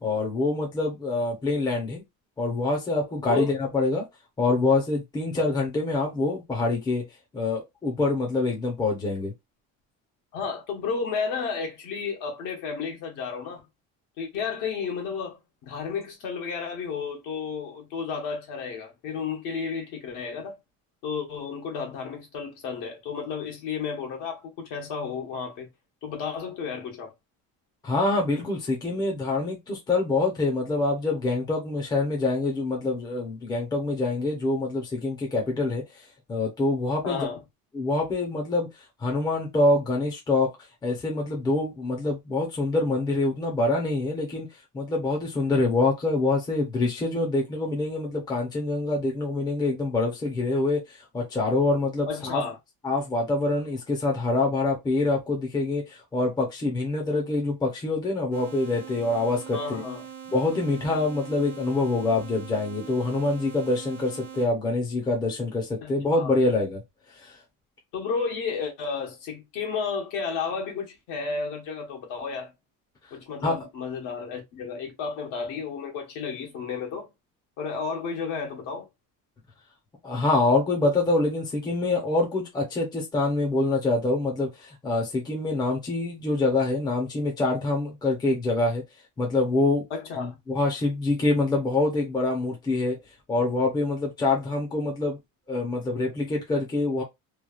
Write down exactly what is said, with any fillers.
और वो मतलब प्लेन लैंड है, और वहाँ से आपको गाड़ी लेना पड़ेगा, और वहाँ से तीन चार घंटे में आप वो पहाड़ी के ऊपर मतलब एकदम पहुंच जाएंगे। हाँ तो ब्रो मैं ना एक्चुअली अपने फैमिली के साथ जा रहा हूँ ना, तो यार कहीं मतलब धार्मिक स्थल वगैरह भी हो तो तो ज्यादा अच्छा रहेगा, फिर उनके लिए भी ठीक रहेगा ना। तो उनको धा- धार्मिक स्थल पसंद है, तो मतलब इसलिए मैं बोल रहा था आपको कुछ ऐसा हो वहां पे तो बता सकते हो यार कुछ आप। हाँ हाँ बिल्कुल, सिक्किम में धार्मिक तो स्थल बहुत है। मतलब आप जब गैंगटॉक में शहर में जाएंगे, जो मतलब अ, गैंगटॉक में जाएंगे जो मतलब सिक्किम के कैपिटल है, अ, तो वहाँ पे हाँ जा, हाँ। वहाँ पे मतलब हनुमान टॉक, गणेश टॉक, ऐसे मतलब दो मतलब बहुत सुंदर मंदिर है। उतना बड़ा नहीं है लेकिन मतलब बहुत ही सुंदर है। वहाँ का वहाँ से दृश्य जो देखने को मिलेंगे, मतलब कांचनजंगा देखने को मिलेंगे एकदम बर्फ से घिरे हुए, और चारों ओर मतलब अच्छा। साफ साफ वातावरण, इसके साथ हरा भरा पेड़ आपको दिखेंगे, और पक्षी, भिन्न तरह के जो पक्षी होते हैं ना वहाँ पे रहते हैं और आवाज हाँ करते हैं। हाँ। बहुत ही मीठा मतलब एक अनुभव होगा आप जब जाएंगे। तो हनुमान जी का दर्शन कर सकते हैं आप, गणेश जी का दर्शन कर सकते हैं, बहुत अच्छा बढ़िया लगेगा। तो ब्रो ये अ, सिक्किम के अलावा भी कुछ है अगर जगह तो बताओ यार, कुछ मतलब हाँ मजेदार ऐसी जगह। एक तो आपने बता दी वो मेरे को अच्छी लगी सुनने में तो, पर और कोई जगह है तो बताओ। हाँ, और कोई बताता हूँ, लेकिन सिक्किम में और कुछ अच्छे अच्छे स्थान में बोलना चाहता हूँ। मतलब अ, सिक्किम में नामची जो जगह है, नामची में चार धाम करके एक जगह है। मतलब वो अच्छा। वहाँ शिव जी के मतलब बहुत एक बड़ा मूर्ति है, और वहाँ पे मतलब चार धाम को मतलब अ, मतलब रेप्लिकेट करके वहाँ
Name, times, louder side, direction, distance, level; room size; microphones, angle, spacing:
voice 1, 0.0-2.0 2.4-4.0 4.4-7.0 7.3-9.3 27.8-35.8 36.3-37.3 37.7-38.7 39.0-40.5 40.8-44.5 44.7-52.4 52.8-59.8 60.3-66.8 67.2-67.3 73.4-73.6 80.0-88.8 89.2-89.8 90.2-93.0 93.3-95.2 95.5-97.0, left 2 dB, 10° left, 0.7 m, -25 dB
voice 2, 10.3-13.6 14.2-20.6 21.0-25.7 26.0-27.1 37.0-37.4 52.1-52.6 59.5-60.0 65.8-66.3 67.9-72.5 73.1-77.1 77.6-78.9 89.9-90.3, left 5 dB, 65° left, 1.2 m, -32 dB
sound 1, 58.3-64.5, right 8 dB, 45° right, 0.9 m, -42 dB
3.1 x 2.3 x 2.3 m
cardioid pair, 175°, 33 cm